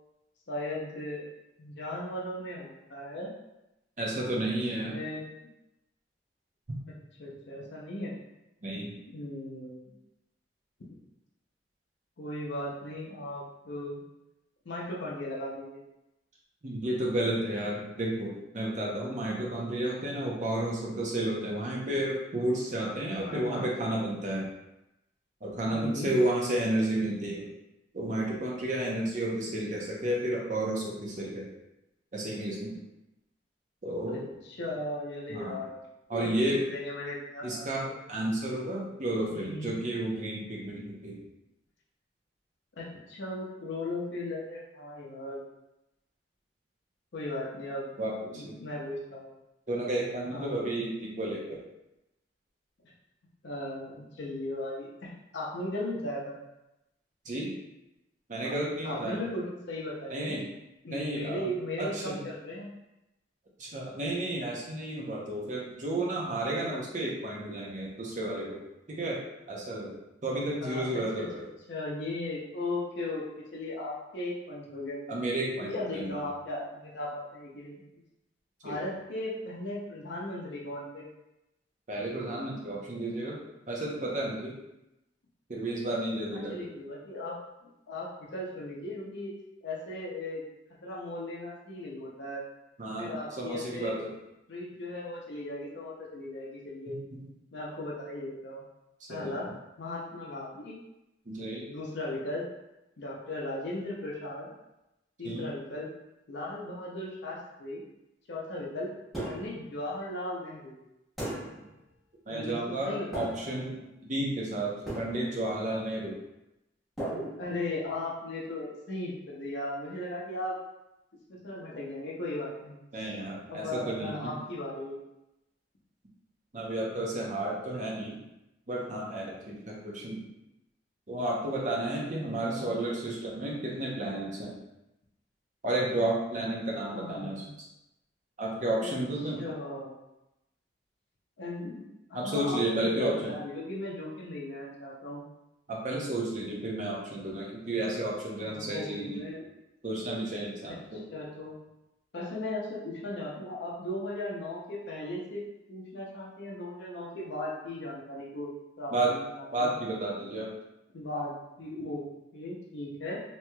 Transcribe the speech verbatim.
शायद जानवरों में होता है। ऐसा तो नहीं है। जिसमें अच्छा अच्छा ऐसा नहीं है। नहीं। हम्म, कोई बात नहीं, आप माइटोकॉन्ड्रिया लगा दीजिए। ये तो गलत है यार, देखो मैं बताता हूँ, माइटोकॉन्ड्रिया होते हैं ना, वो power house of the cell होते हैं, वहां पे फूड्स जाते हैं और फिर हाँ वहां हाँ। पे खाना बनता है, और खाना बन से हम्म। वहां से एनर्जी मिलती है। तो mitochondria energy of the cell कह सकते हैं, या फिर power house of the cell कह, ऐसे इंग्लिश में। तो अच्छा, चले हाँ, यार, और ये ये मेरे बड़े इसका ध्यान। आंसर होगा क्लोरोफिल, जो कि वो ग्रीन पिगमेंट होती है। अच्छा वो क्लोरोफिल है, हाँ यार। कोई बात नहीं, अब तो आप पूछिए। मैं पूछता हूँ। दोनों का एक, मतलब हाँ। अभी इक्वल है। अ, चलिए आगे। आपने भी गलत बताया था। जी, मैंने आप गलत नहीं आपने बताया। भी कुछ सही बताया नहीं है। नहीं नहीं, मेरे अ, मेरे ही अच्छा। कम चल रहे हैं। अच्छा नहीं नहीं, ऐसे नहीं होगा, तो फिर जो ना हारेगा ना उसके एक पॉइंट हो जाएंगे दूसरे वाले को, ठीक है। ऐसा है। तो अभी तक जीरो अ, जीरो है अच्छा अच्छा दोनों का। अच्छा, ये ओके ओके, चलिए आपके एक पॉइंट हो गया। अब मेरे एक पॉइंट चलिए अब हो गए, देखता हूँ हाँ। आप क्या बता पाते हैं कि नहीं। ठीक है। भारत के पहले प्रधानमंत्री कौन थे। पहले प्रधानमंत्री, ऑप्शन दीजिएगा। वैसे तो पता है मुझे, फिर भी इस बार नहीं दे हाँ देगा। चलिए कोई बात नहीं, आप आप विकल्प सुन लीजिए, क्योंकि ऐसे ए, खतरा मोल लेना सही नहीं होता है। फिर हाँ, आपकी समोसे की ऐसे बात है। ट्रीट जो है वो चली जाएगी, समोसा चली जाएगी। चलिए मैं आपको बता ही देता हूँ। चलिए। पहला महात्मा गांधी। जी। दूसरा विकल्प डॉक्टर राजेंद्र प्रसाद। तीसरा हम्म। विकल्प लाल बहादुर शास्त्री। चौथा विकल्प पंडित जवाहरलाल नेहरू। मैं इनमें से जाऊंगा सही बताइए। ऑप्शन डी के साथ, पंडित जवाहरलाल नेहरू। अरे आपने तो सही कर दिया, मुझे लगा कि आप इसमें थोड़ा भटक जाएंगे। कोई बात नहीं। नहीं यार, अब ऐसा तो नहीं अ, है। आपकी बारी है। अभी आपका वैसे हार्ड तो है नहीं, बट हाँ है ठीक ठाक क्वेश्चन। तो आपको बताना है कि हमारे सोलर सिस्टम में कितने प्लैनेट्स हैं, और एक ड्वार्फ प्लैनेट का नाम बताना है उसमें से। आपके ऑप्शन दो दूं? अच्छा। अन- आप हाँ सोच लीजिए पहले, ऑप्शन फिर जरूर ऑप्शन। बता दीजिए, क्योंकि मैं जोखिम नहीं लेना चाहता हूँ। आप पहले सोच लीजिए, फिर मैं ऑप्शन दूंगा, क्योंकि ऐसे ऑप्शन देना तो सही चीज नहीं है। मैं सोचना भी चाहिए इंसान को। अच्छा तो वैसे मैं आपसे पूछना चाहता हूँ, आप दो हज़ार नौ के पहले से पूछना चाहते हैं या दो हज़ार नौ के बाद की जानकारी को प्राप्त बात करना चाहते हैं। बात की बता दीजिए आप। बाद की, ओके ठीक है।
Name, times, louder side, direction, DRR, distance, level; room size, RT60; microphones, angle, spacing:
voice 1, 0.5-1.3 1.6-3.3 4.3-4.5 4.8-5.2 6.9-8.2 9.1-9.8 10.9-11.0 12.2-14.0 14.7-15.8 23.3-23.7 25.7-26.1 34.1-35.7 36.1-38.0 39.3-39.8 42.8-45.4 47.1-47.9 48.3-49.3 50.3-50.6 53.4-56.4 58.4-58.6 58.8-60.4 60.8-62.7 70.6-75.0 75.6-77.8 78.6-81.1 86.3-87.4 87.9-89.3 89.6-90.4 90.8-92.4 93.0-94.0 94.5-97.0 97.5-98.6 99.1-99.5 99.8-100.8 101.7-102.5 103.0-104.5 105.2-105.9 106.3-107.8 108.3-108.9 109.2-110.8 112.3-113.7 117.0-120.6 121.3-123.1 123.5-125.0 132.3-132.7 136.9-137.5 138.8-138.9 139.4-139.9 141.4-145.2 148.4-149.4 150.7-151.6 152.1-155.4 155.7-158.5 158.8-159.7 160.9-161.3 161.6-162.0 162.3-163.2, left 1 dB, 65° left, -4 dB, 0.5 m, -37 dB
voice 2, 4.0-5.0 8.6-8.9 16.6-24.5 25.4-27.5 27.9-31.5 32.1-32.8 33.8-34.2 35.3-35.6 36.1-36.6 37.4-41.2 48.0-48.5 49.7-51.6 57.3-57.5 58.3-59.2 60.1-60.5 60.9-61.4 61.8-62.2 63.6-68.6 68.9-70.0 70.2-71.4 75.1-76.2 78.6-78.8 81.9-83.4 83.7-84.6 85.5-86.6 92.8-94.1 96.9-97.3 99.1-99.3 101.3-101.7 105.2-105.5 112.3-116.2 122.9-124.3 126.5-128.2 128.7-130.2 131.1-134.6 135.6-137.4 138.4-139.4 142.1-143.3 145.7-149.3 149.8-151.0 158.9-159.2 159.5-160.5, right 1 dB, 40° right, -3 dB, 0.6 m, -32 dB
sound 1, 109.1-109.7 111.2-111.7 113.1-113.7 114.9-115.4 117.0-118.0, right 1 dB, ahead, 1.0 m, -37 dB
3.0 x 2.9 x 2.2 m, 0.91 s
head